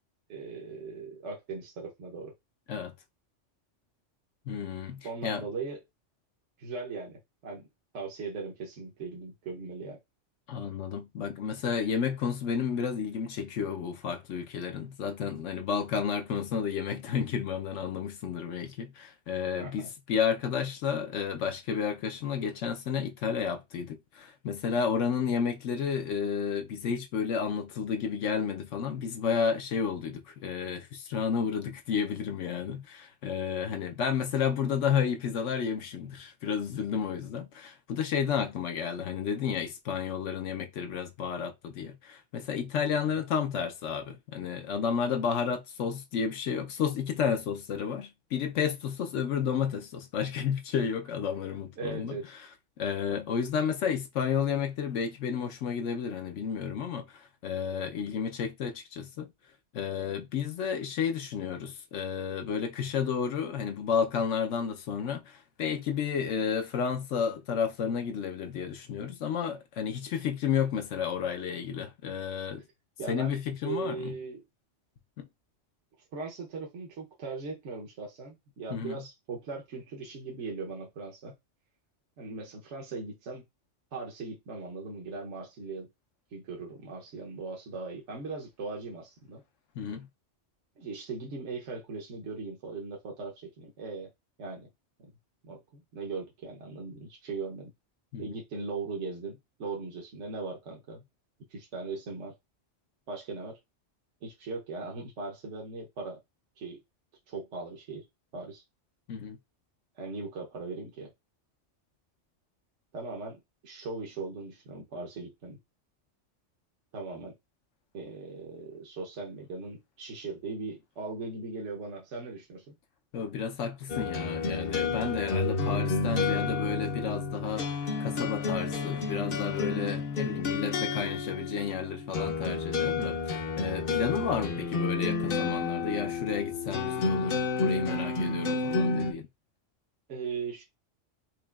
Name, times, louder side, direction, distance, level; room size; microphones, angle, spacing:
voice 1, 0.3-2.3 5.0-5.8 6.6-7.7 7.9-10.0 19.6-19.9 42.9-43.2 51.8-52.3 73.0-74.4 76.1-81.3 82.2-83.4 83.9-85.9 86.3-89.4 90.8-94.1 94.4-94.7 95.4-97.7 98.2-101.0 101.5-102.3 103.1-103.6 104.2-106.2 106.6-106.8 107.3-108.0 108.3-108.6 109.9-111.1 112.9-115.6 116.9-117.3 117.9-122.7 140.1-140.6, right 4 dB, 75° right, 1.1 m, -39 dB
voice 2, 4.5-5.4 10.5-52.2 52.8-59.3 59.7-72.6 73.1-74.1 75.2-75.3 78.7-79.0 89.8-90.1 98.1-98.4 109.1-109.4 123.1-127.7 128.0-139.3, left 7 dB, 80° left, 1.0 m, -31 dB
sound 1, 123.9-139.1, left 4 dB, 55° left, 0.8 m, -30 dB
4.7 x 2.9 x 2.3 m
omnidirectional pair, 1.2 m